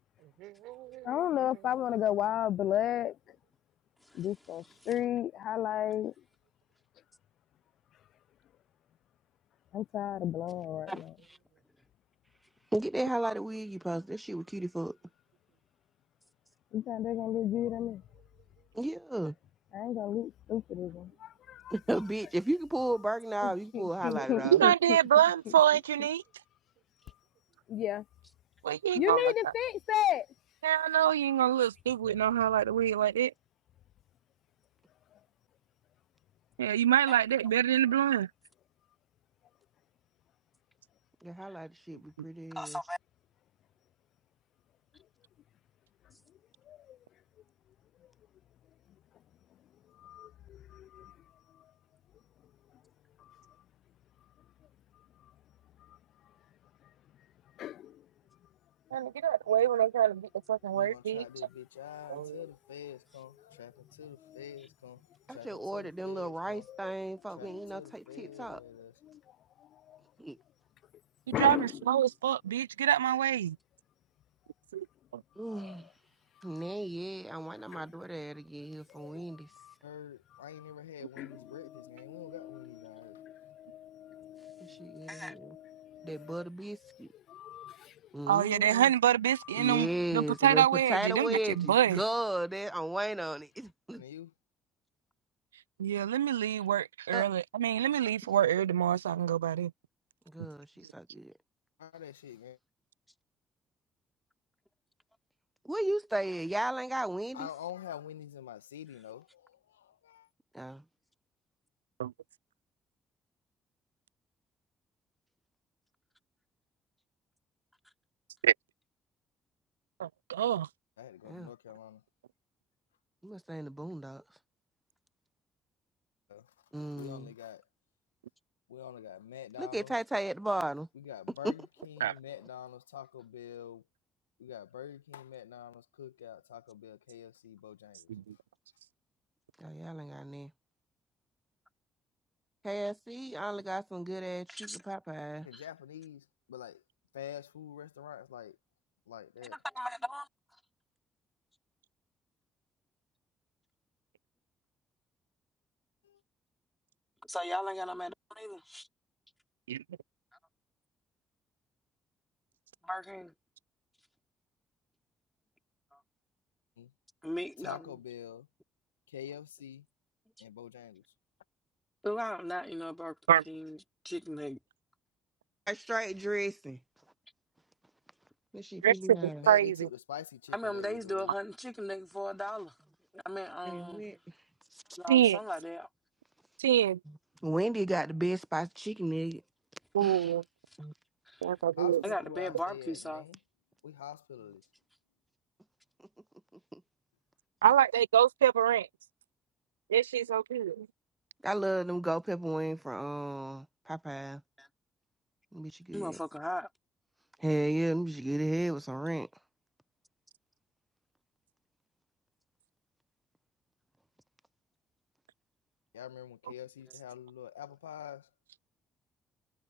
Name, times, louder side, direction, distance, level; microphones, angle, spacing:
voice 1, 0.2-2.0 4.6-4.8 10.6-10.9 11.5-11.6 15.5-15.6 18.1-18.8 21.1-21.2 24.1-24.9 27.1-27.2, right 17 dB, 70° right, 4.8 m, -50 dB
voice 2, 1.1-3.2 4.2-6.1 9.7-11.0 16.7-18.0 19.7-21.7 23.4-24.7 27.7-28.0 28.9-30.3 46.7-47.0 50.0-51.2 53.2-53.4 55.9-56.0 57.6-57.9 66.7-66.8 69.9-70.0 71.3-71.7 75.5-75.8 76.4-76.7 77.7-77.8 79.0-79.7 81.2-81.3 82.1-82.3 82.9-86.3 86.9-87.0 87.3-87.9 89.4-89.7, left 12 dB, 65° left, 0.4 m, -34 dB
voice 3, 10.9-11.4 12.7-15.0 18.7-19.3 21.7-24.6 41.2-42.8 65.3-68.6 70.2-70.4 75.4-75.9 76.4-79.5 84.6-85.6 86.0-87.1 88.1-88.9 89.6-94.0 97.1-97.3 100.3-101.3 105.6-107.5 110.5-110.8 121.3-121.5 123.2-124.2 126.7-127.3 129.6-130.9 139.6-140.5 142.6-145.5 175.7-176.8 178.5-179.4 183.6-184.2 184.7-184.8 187.4-189.4 190.0-190.3 190.8-190.9 196.7-196.8 201.4-204.4 205.5-206.2 207.4-209.3, right 1 dB, 10° right, 0.9 m, -35 dB
voice 4, 24.5-26.2 28.6-29.3 30.6-33.3 36.6-38.3 58.9-61.2 62.1-62.4 71.3-73.6 74.7-74.9 75.1-75.2 88.3-92.0 95.8-99.7 112.0-112.1 118.4-118.5 120.0-120.7 132.0-132.1 138.1-138.3 159.7-159.8 173.3-173.4 178.8-179.9 185.1-185.4 186.6-187.0 189.9-190.4 191.4-192.0 197.6-198.9 199.9-200.9, right 11 dB, 85° right, 0.4 m, -26 dB
voice 5, 42.5-43.0 85.1-85.3 144.5-144.8 145.5-145.6 149.7-150.3 157.3-158.9 162.8-163.3 165.9-166.0 167.2-167.8 172.0-173.8 174.0-174.6 180.5-182.7 183.1-184.0 185.0-185.9 191.3-191.5 192.0-193.2 204.6-204.7 205.9-206.7, left 1 dB, 5° left, 4.6 m, -38 dB
voice 6, 60.7-65.0 65.3-66.7 67.4-69.0 79.8-83.2 93.9-94.3 101.8-102.6 107.3-110.3 121.0-122.0 126.3-127.7 128.7-129.9 130.9-133.8 134.4-138.1 145.4-146.8 147.1-148.6 149.1-149.6 156.0-156.2 166.8-166.9 167.6-168.5 169.1-169.8 170.4-171.0 179.4-181.3 191.8-193.4 193.8-194.6 215.9-218.3, left 11 dB, 85° left, 1.8 m, -46 dB
figure-of-eight pair, 45°, 0 cm